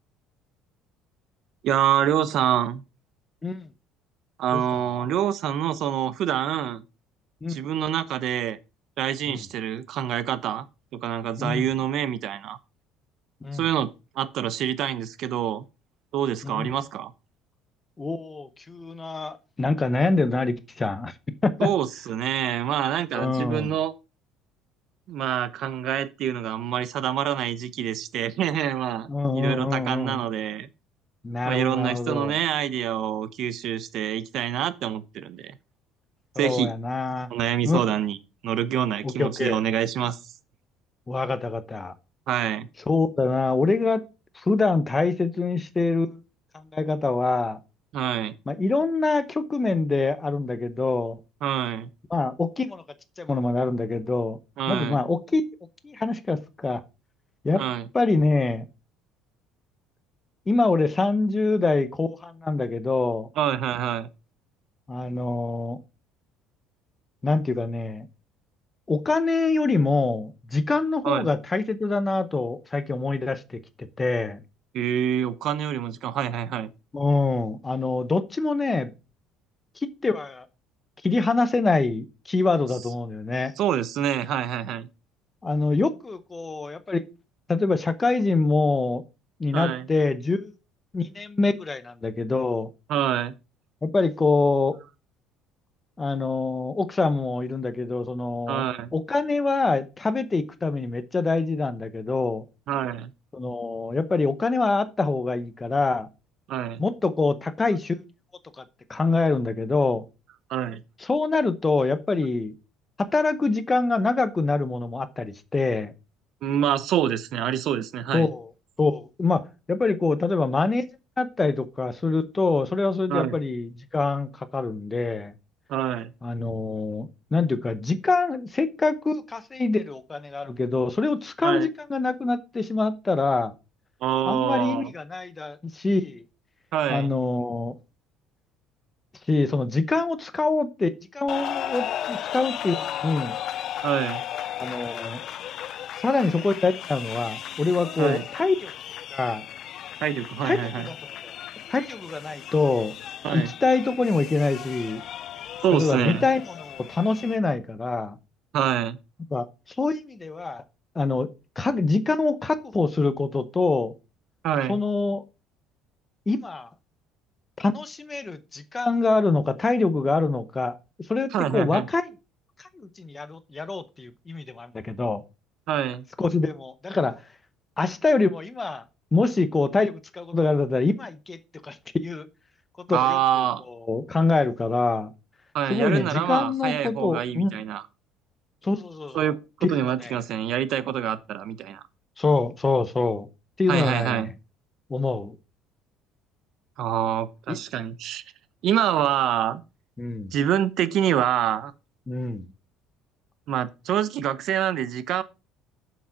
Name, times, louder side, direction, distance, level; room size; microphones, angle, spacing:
voice 1, 1.6-2.8 4.4-6.8 7.5-8.6 9.0-10.7 10.9-12.6 13.5-13.9 14.2-15.6 16.1-17.1 21.6-23.9 25.1-29.1 29.3-30.7 31.5-35.5 36.4-36.7 37.3-38.2 38.4-40.2 42.3-42.7 47.9-48.3 51.4-51.9 54.6-55.0 57.5-57.9 63.4-64.1 71.0-71.3 74.7-76.7 83.6-84.9 89.5-89.9 92.9-93.3 98.5-98.9 102.7-103.1 106.5-106.8 110.5-110.8 116.4-118.3 123.1-123.3 125.7-126.1 131.4-131.7 134.0-134.9 136.7-137.1 143.8-144.2 148.0-148.2 150.0-150.9 153.2-153.5 155.6-156.3 158.5-159.0 164.4-164.8 171.3-171.9 175.7-176.0 182.9-183.6 185.5-187.8 189.1-191.8 193.7-194.3 196.8-198.2 198.6-199.6 200.3-201.7 203.5-205.2, right 10 dB, 45° right, 0.8 m, -26 dB
voice 2, 18.0-21.1 21.4-21.7 23.1-23.7 29.1-30.2 31.2-32.3 36.4-37.3 37.6-37.8 39.0-39.6 41.1-41.9 42.9-44.0 44.3-46.2 46.5-47.6 48.5-51.2 52.1-52.8 53.2-54.4 54.7-55.4 55.8-56.8 57.4-57.6 57.9-58.6 60.5-63.3 64.9-65.8 67.2-68.1 68.9-73.6 74.0-74.4 76.9-78.9 79.8-80.5 81.0-83.5 85.4-87.0 87.5-89.0 89.4-90.5 90.9-92.7 93.8-94.8 96.0-98.6 98.9-102.4 103.3-106.1 106.8-108.0 108.6-108.7 108.9-110.0 111.0-112.5 113.0-115.9 118.1-118.5 118.8-120.9 121.2-125.3 126.2-133.5 134.3-136.2 136.9-137.7 139.3-143.4 144.6-145.2 146.0-148.7 149.1-149.4 150.4-151.3 151.7-152.9 153.3-155.0 155.7-158.2 159.3-159.5 159.8-160.6 160.9-161.3 161.6-163.9 164.7-165.2 166.3-166.7 167.6-170.8 171.1-172.1 172.8-175.2 176.2-177.1 177.8-178.8 179.1-181.4 181.6-182.3 182.8-183.2 183.9-185.1 185.7-187.5 188.6-189.3 189.6-190.1 192.2-193.3 193.6-194.3 194.9-195.4 197.5-197.6 200.0-200.3 202.1-202.5, left 3 dB, 15° left, 0.7 m, -25 dB
sound 1, 141.3-157.4, left 11 dB, 40° left, 0.3 m, -35 dB
7.2 x 6.0 x 5.8 m
cardioid pair, 175°, 0 cm